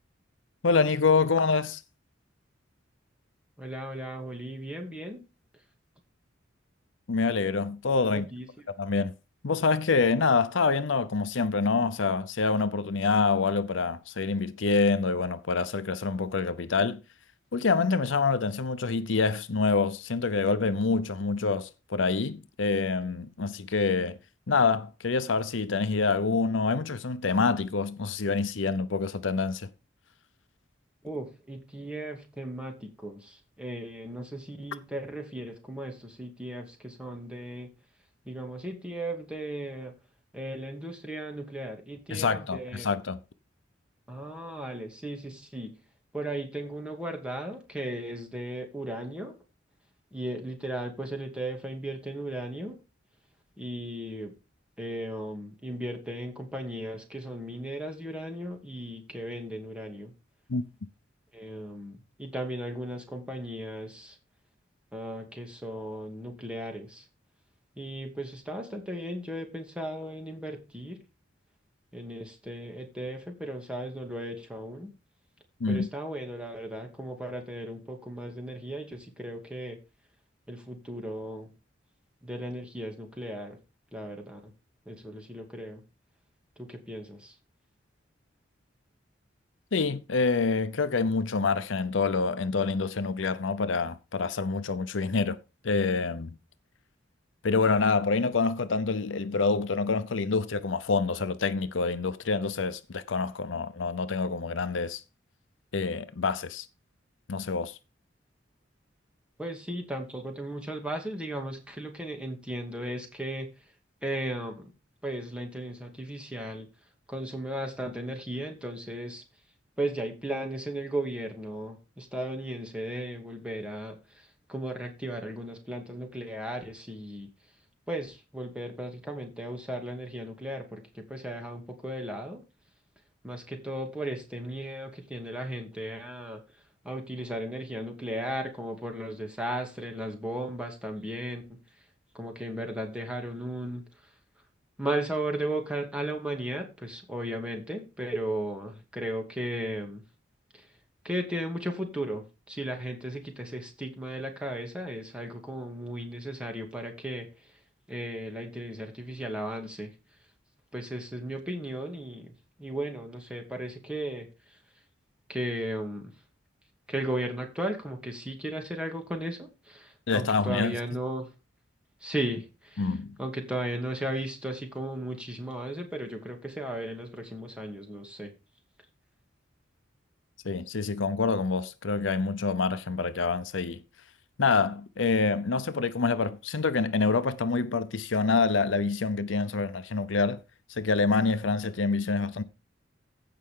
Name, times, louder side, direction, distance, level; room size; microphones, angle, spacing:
voice 1, 0.6-1.8 7.1-8.3 8.8-9.1 9.4-17.0 17.5-24.2 24.5-29.7 42.1-43.2 60.5-60.6 75.6-75.9 89.7-95.4 95.6-96.3 97.4-105.0 105.7-106.7 107.3-107.8 170.1-170.7 172.8-173.2 180.4-183.8 184.4-190.4 190.7-192.4, left 4 dB, 80° left, 0.7 m, -26 dB
voice 2, 3.6-5.2 8.0-8.5 31.0-37.7 38.3-39.9 40.3-42.9 44.1-45.7 46.1-49.3 50.1-52.8 53.6-54.4 54.8-60.1 61.3-64.2 64.9-67.0 67.8-71.0 71.9-74.9 75.7-79.8 80.5-81.5 82.2-83.6 83.9-84.5 84.9-85.8 86.6-87.3 109.4-113.5 114.0-114.7 115.0-116.7 117.1-119.2 119.8-127.3 127.9-132.4 133.2-136.4 136.8-141.6 142.1-143.8 144.8-150.0 150.5-150.7 151.0-157.3 157.9-159.9 160.7-162.3 162.6-164.3 165.3-166.1 166.9-171.3 172.0-172.9 173.2-178.3, right 1 dB, 5° right, 2.4 m, -36 dB
15.5 x 5.7 x 3.7 m
head